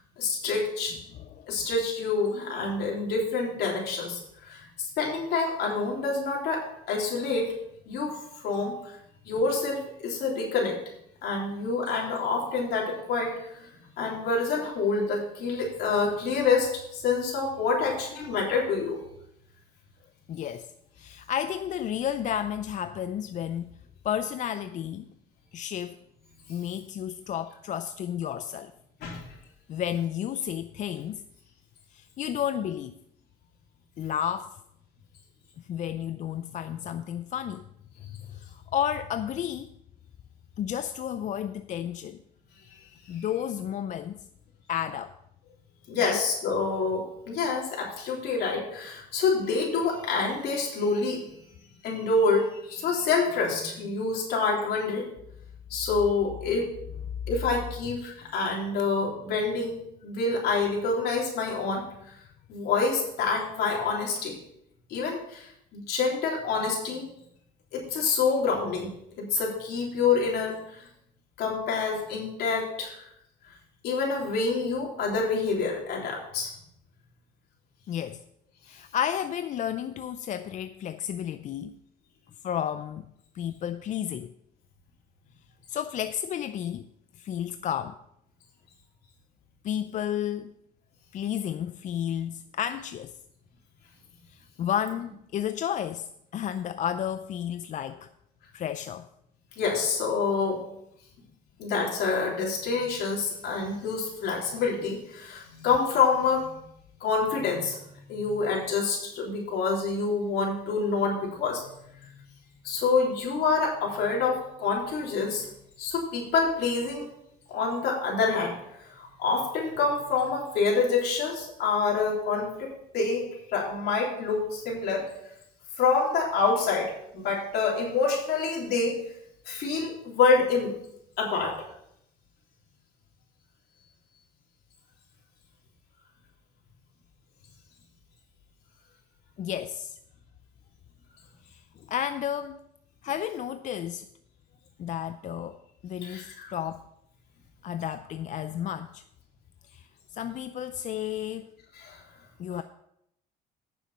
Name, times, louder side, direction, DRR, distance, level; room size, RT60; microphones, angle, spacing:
voice 1, 0.2-0.9 1.5-4.6 5.0-7.5 7.8-8.2 8.4-9.0 9.2-10.8 11.2-13.7 14.0-19.0 29.0-29.2 43.1-43.2 45.9-51.2 51.8-55.1 55.7-56.7 57.3-61.8 62.5-64.4 64.9-67.1 67.7-68.9 69.2-70.6 71.4-73.0 73.8-76.5 99.5-100.6 101.6-106.5 107.0-107.8 108.1-111.6 112.0-112.1 112.6-115.5 115.8-117.1 117.5-118.5 118.9-125.0 125.8-129.0 129.4-130.7 131.2-131.5 146.0-146.5 151.8-152.0 152.5-152.6, left 4 dB, 70° left, -2 dB, 3.5 m, -27 dB
voice 2, 20.3-20.7 21.0-23.7 24.0-25.1 25.5-26.0 26.5-28.7 29.7-31.2 31.9-32.9 34.0-34.6 35.7-37.6 38.3-39.7 40.6-42.2 43.1-44.3 44.7-45.1 46.0-46.2 77.9-78.2 78.7-81.8 82.4-83.0 83.3-84.3 85.7-86.9 87.2-88.0 89.6-90.5 91.1-93.2 94.3-98.1 98.5-99.1 139.4-140.0 141.5-141.6 141.9-142.6 143.0-144.1 144.8-145.6 145.8-146.8 147.6-149.0 149.7-149.9 150.1-151.5 152.4-152.6, left 10 dB, 50° left, 11 dB, 0.4 m, -32 dB
9.4 x 7.0 x 5.6 m, 0.76 s
cardioid pair, 110°, 17 cm